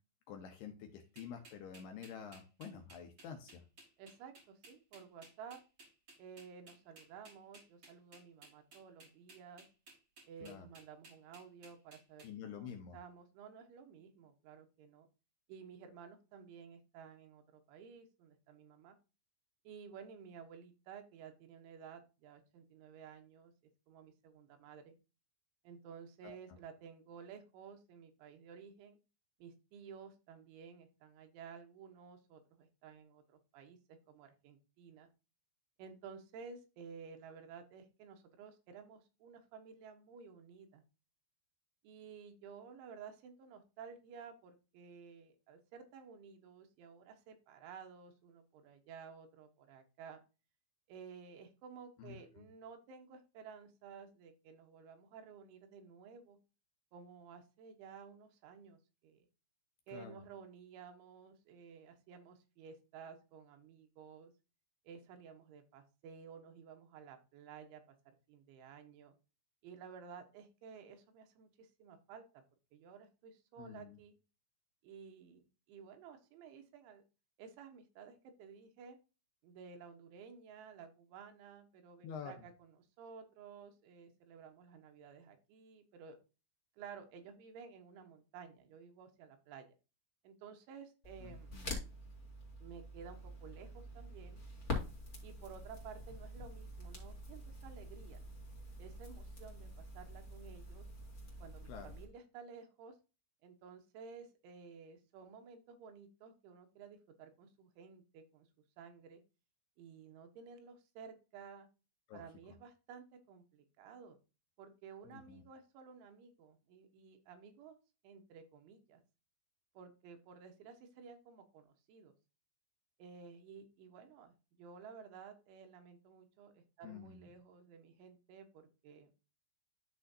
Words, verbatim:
con la gente que estimas, pero de manera, bueno, a distancia. Exacto, sí, por WhatsApp eh, nos saludamos, yo saludo a mi mamá todos los días, eh, nos Claro. mandamos un audio para Y saber no es lo cómo mismo. estamos. No, no es lo mismo, claro que no. Y mis hermanos también están en otro país, donde está mi mamá. Y bueno, y mi abuelita, que ya tiene una edad, ya ochenta y nueve años, es como mi segunda madre. Entonces Claro. la tengo lejos, en mi país de origen. Mis tíos también están allá, algunos, otros están en otros países como Argentina. Entonces, eh, la verdad es que nosotros éramos una familia muy unida. Y yo, la verdad, siento nostalgia porque al ser tan unidos y ahora separados, uno por allá, otro por acá, eh, es como que Mm, no tengo esperanzas de que nos volvamos a reunir de nuevo, como hace ya unos años que, que nos claro. reuníamos, eh, hacíamos fiestas con amigos, eh, salíamos de paseo, nos íbamos a la playa a pasar fin de año. Y la verdad es que eso me hace muchísima falta, porque yo ahora estoy sola Mm, aquí y, y bueno, así me dicen al- esas amistades que te dije de la hondureña, la cubana, pero ven para acá claro. con nosotros, eh, celebramos las navidades aquí, pero claro, ellos viven en una montaña, yo vivo hacia la playa. Entonces, em, me queda un poco lejos también y por otra parte no es lo mismo, no siento esa alegría, esa emoción de pasarla con ellos cuando mi Claro. familia está lejos. Entonces, eh, son momentos bonitos que uno quiere disfrutar con su gente, con su sangre, y no tenerlos cerca, para mí es Lógico. bastante complicado, porque un Mm, amigo es solo un amigo, y, y amigos entre comillas, porque por decir así serían como conocidos. Eh, y y bueno, yo la verdad, eh, lamento mucho estar muy mm. lejos de mi gente porque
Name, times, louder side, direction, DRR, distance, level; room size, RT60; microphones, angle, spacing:
voice 1, 0.3-3.6 10.4-10.7 12.2-13.0 26.2-26.6 52.0-52.5 59.9-60.2 73.6-74.0 82.0-82.3 91.2-91.8 101.7-101.9 112.1-112.2 115.1-115.4 126.8-127.3, left 7 dB, 75° left, 5 dB, 2.6 m, -49 dB
sound 1, 1.2-12.3, right 2 dB, 35° right, 3.7 m, -58 dB
voice 2, 4.0-5.6 6.2-9.7 10.3-12.3 12.5-15.1 15.5-19.0 19.7-23.5 23.9-25.0 25.7-29.0 29.4-35.1 35.8-40.8 41.8-50.2 50.9-56.4 56.9-59.3 59.9-64.3 64.9-68.0 68.3-69.2 69.6-72.4 72.7-74.1 74.8-77.0 77.4-79.0 79.4-86.2 86.8-89.7 90.2-91.6 92.6-94.4 95.2-98.2 98.8-100.9 101.4-103.0 103.4-108.5 108.8-109.2 109.8-111.7 112.1-114.2 114.6-117.8 118.0-119.0 119.8-122.1 123.0-129.1, right 6 dB, 80° right, 5 dB, 3.5 m, -54 dB
Crackle, 91.0-102.0, left 2 dB, 40° left, 0.9 m, -46 dB
12.5 x 4.5 x 2.7 m, 0.31 s
omnidirectional pair, 5.5 m